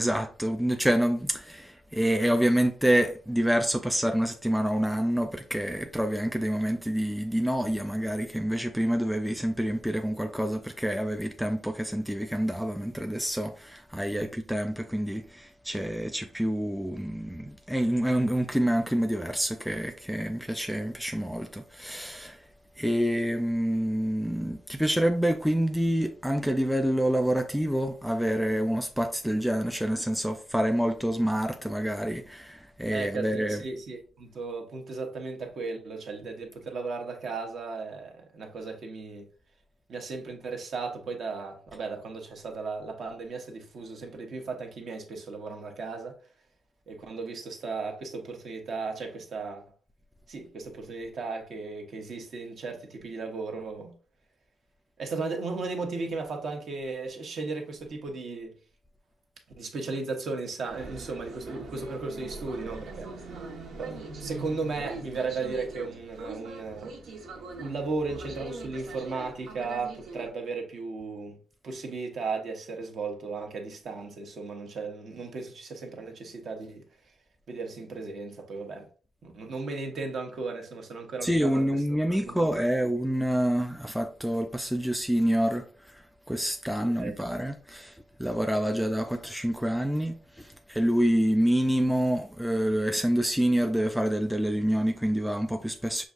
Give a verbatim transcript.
Esatto, cioè, non- è, è ovviamente diverso passare una settimana a un anno perché trovi anche dei momenti di, di noia magari che invece prima dovevi sempre riempire con qualcosa perché avevi il tempo che sentivi che andava, mentre adesso hai, hai più tempo e quindi c'è c'è più... mm, È un, è un- è un clima, è un clima diverso che, che mi piace, mi piace molto. E, mm, ti piacerebbe quindi anche a livello lavorativo avere uno spazio del genere, cioè nel senso fare molto smart magari e Eh, capito, avere... sì, sì, punto, punto esattamente a quello, cioè l'idea di poter lavorare da casa è una cosa che mi, mi ha sempre interessato, poi da, vabbè, da quando c'è stata la, la pandemia si è diffuso sempre di più, infatti anche i miei spesso lavorano da casa e quando ho visto sta, questa opportunità, cioè questa, sì, questa opportunità che, che esiste in certi tipi di lavoro, è stato una de- uno dei motivi che mi ha fatto anche sc- scegliere questo tipo di, di specializzazione, in sa- insomma, di questo, di questo percorso di studi, no? Perché secondo me mi verrebbe a dire che un, un- un lavoro incentrato sull'informatica potrebbe avere più possibilità di essere svolto anche a distanza, insomma, non c'è- non penso ci sia sempre la necessità di vedersi in presenza, poi vabbè, n- non me ne intendo ancora, insomma, sono ancora Sì, lontano da un, un mio questo, da amico questo è punto. un, eh, ha fatto il passaggio senior quest'anno, mi Ok. pare. Lavorava già da quattro cinque anni e lui minimo, eh, essendo senior, deve fare del- delle riunioni, quindi va un po' più spesso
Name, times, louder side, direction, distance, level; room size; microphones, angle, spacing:
voice 1, 0.0-22.4 22.8-33.7 81.2-96.1, equal, ahead, 0.3 m, -27 dB
voice 2, 32.9-39.3 39.9-46.2 46.9-49.6 50.3-53.9 55.0-58.5 59.6-63.1 63.8-67.0 67.6-76.8 77.5-78.9 79.2-81.7 82.3-82.5 87.0-87.2, right 4 dB, 55° right, 0.9 m, -35 dB
sound 1, 60.7-70.3, right 3 dB, 85° right, 1.0 m, -42 dB
6.1 x 2.6 x 2.5 m
cardioid pair, 135°, 0 cm